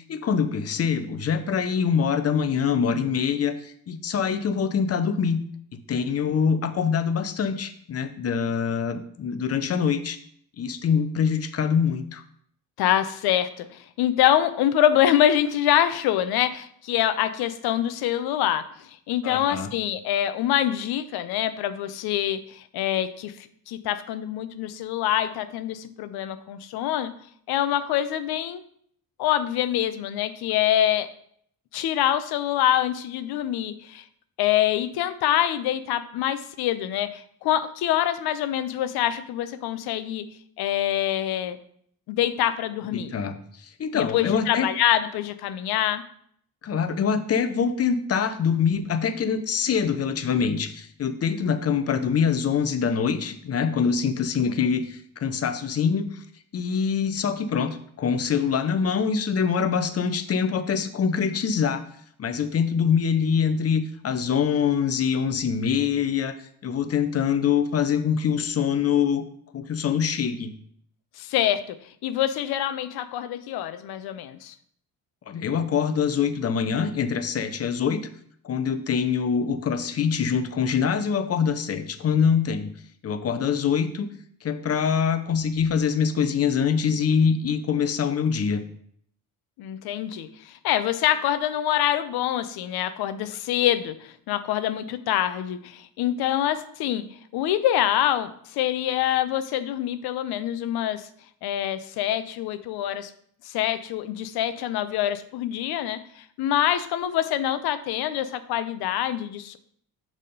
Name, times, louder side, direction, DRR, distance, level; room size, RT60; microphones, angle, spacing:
voice 1, 0.0-5.4 5.7-10.2 10.6-12.2 19.2-19.7 42.9-44.7 46.6-56.2 56.5-61.8 62.2-66.4 66.6-69.2 69.5-70.5 75.3-78.1 78.4-82.7 83.0-84.1 84.4-88.6, left 6 dB, 40° left, 10 dB, 0.7 m, -24 dB
voice 2, 12.8-23.3 23.7-27.1 27.5-28.6 29.2-31.1 31.7-34.0 34.4-40.2 40.6-41.6 42.1-43.2 43.9-46.0 54.4-54.5 71.2-71.8 72.0-74.5 89.6-97.1 97.3-101.1 101.4-103.1 103.4-109.6, left 11 dB, 85° left, 12 dB, 0.6 m, -25 dB
6.6 x 3.6 x 5.3 m, 0.64 s
cardioid pair, 95°, 37 cm